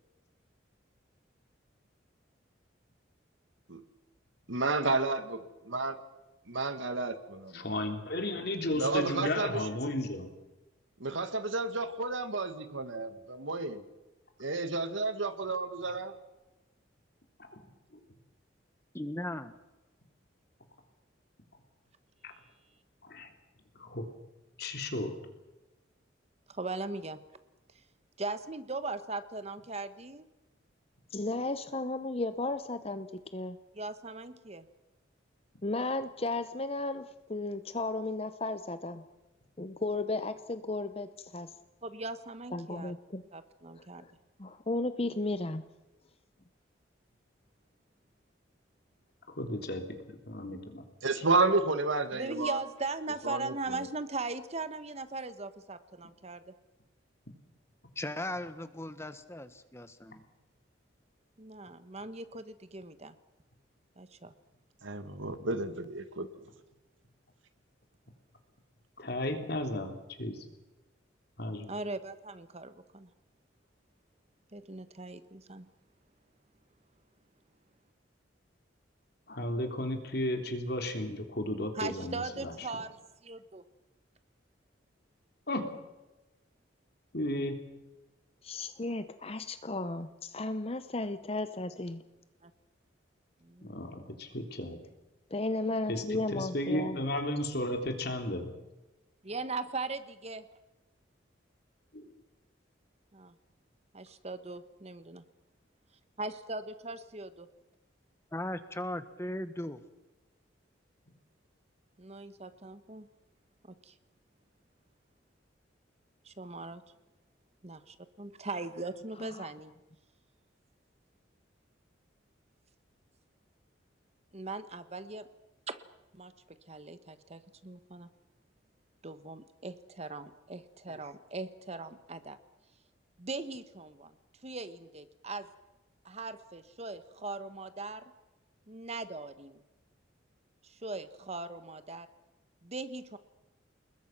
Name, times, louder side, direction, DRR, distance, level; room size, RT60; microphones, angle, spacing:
voice 1, 4.5-5.4 5.6-6.0 6.5-7.7 8.7-9.9 11.0-13.8 14.4-16.1 51.0-52.6 53.2-53.9 64.8-66.3, right 3 dB, 85° right, 10 dB, 2.0 m, -31 dB
voice 2, 7.5-10.3 17.4-17.6 22.2-22.3 23.0-23.3 23.7-24.1 24.6-25.1 49.3-50.8 69.0-69.9 70.2-70.4 71.4-71.7 79.3-82.5 85.5-85.8 87.1-87.6 93.6-94.8 95.9-98.6 101.9-102.1, left 1 dB, 55° left, 5 dB, 3.5 m, -34 dB
voice 3, 18.9-19.5 58.0-60.3 108.3-109.8, left 1 dB, 15° left, 11 dB, 1.4 m, -38 dB
voice 4, 26.5-27.2 28.2-30.3 33.7-34.6 41.8-42.9 43.3-44.1 52.1-56.4 61.4-63.1 64.0-64.3 71.7-73.1 74.5-75.7 81.7-83.0 83.2-83.6 92.4-92.5 93.4-93.7 99.2-100.5 103.1-103.3 103.9-105.2 106.2-107.3 112.0-113.1 113.6-113.9 116.2-116.8 117.6-119.7 124.3-125.3 125.7-125.8 126.1-126.3 126.7-128.1 129.0-132.4 133.2-134.1 134.4-135.5 136.0-138.0 138.7-139.6 140.6-142.1 142.6-143.2, right 3 dB, 35° right, 12 dB, 1.2 m, -39 dB
voice 5, 31.1-33.6 35.6-37.0 37.3-39.0 39.6-41.5 42.5-43.2 44.0-44.1 44.4-45.6 88.4-92.0 95.3-97.0 119.2-119.5, left 2 dB, 30° left, 11 dB, 0.9 m, -34 dB
29.0 x 20.5 x 6.0 m, 1.1 s
head